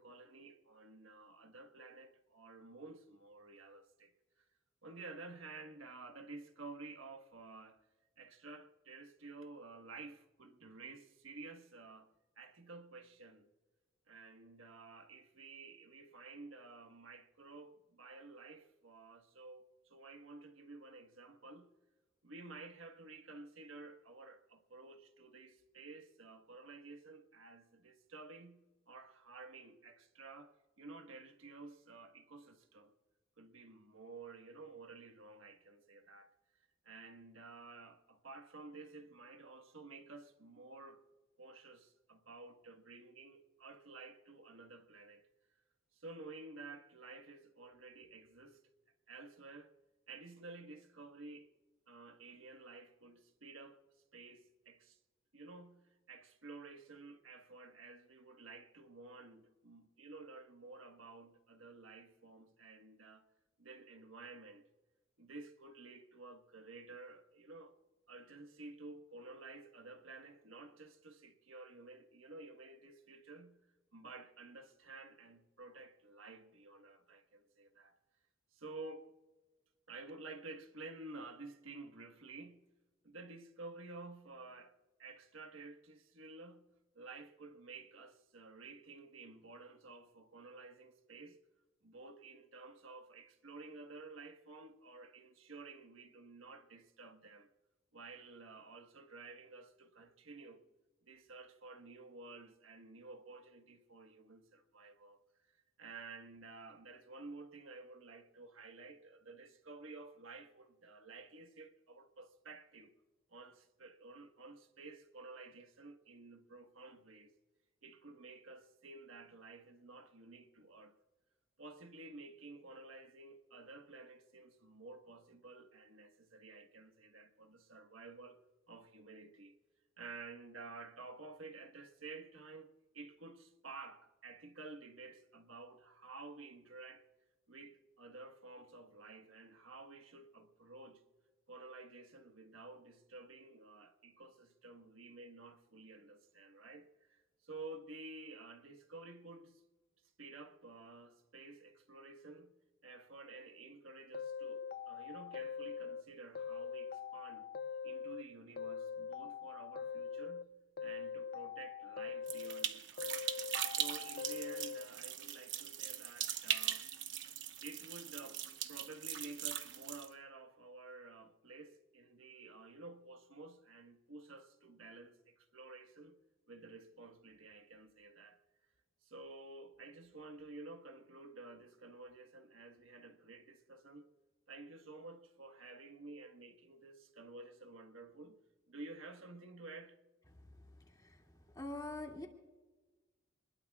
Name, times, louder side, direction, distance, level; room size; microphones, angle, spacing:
voice 1, 0.0-4.1 4.4-4.5 4.8-7.8 8.2-12.1 12.4-13.5 14.1-21.7 22.2-32.9 33.4-36.3 36.8-41.0 41.4-45.3 45.9-48.6 49.1-49.7 50.1-51.5 51.9-53.8 54.1-55.0 55.3-63.3 63.6-64.6 65.2-67.8 68.1-73.7 73.9-78.0 78.5-79.2 79.9-82.7 83.0-84.7 85.0-86.7 86.9-91.4 91.8-97.5 97.9-100.6 101.0-105.2 105.5-112.9 113.3-117.3 117.8-120.9 121.6-128.4 128.7-129.5 130.0-137.1 137.5-141.0 141.5-149.6 150.2-152.6 152.8-157.5 157.8-160.5 160.8-163.2 163.7-166.9 167.3-176.2 176.5-178.4 179.0-184.0 184.5-188.4 188.7-190.0, right 3 dB, 90° right, 1.4 m, -52 dB
sound 1, 154.1-156.0 156.3-158.2 158.6-160.4 160.8-162.6 163.0-164.9, left 6 dB, 50° left, 0.5 m, -43 dB
sound 2, 162.3-170.1, right 10 dB, 65° right, 1.0 m, -40 dB
voice 2, 190.6-191.2 191.5-192.3, left 2 dB, 20° left, 2.3 m, -45 dB
27.0 x 21.0 x 2.4 m
head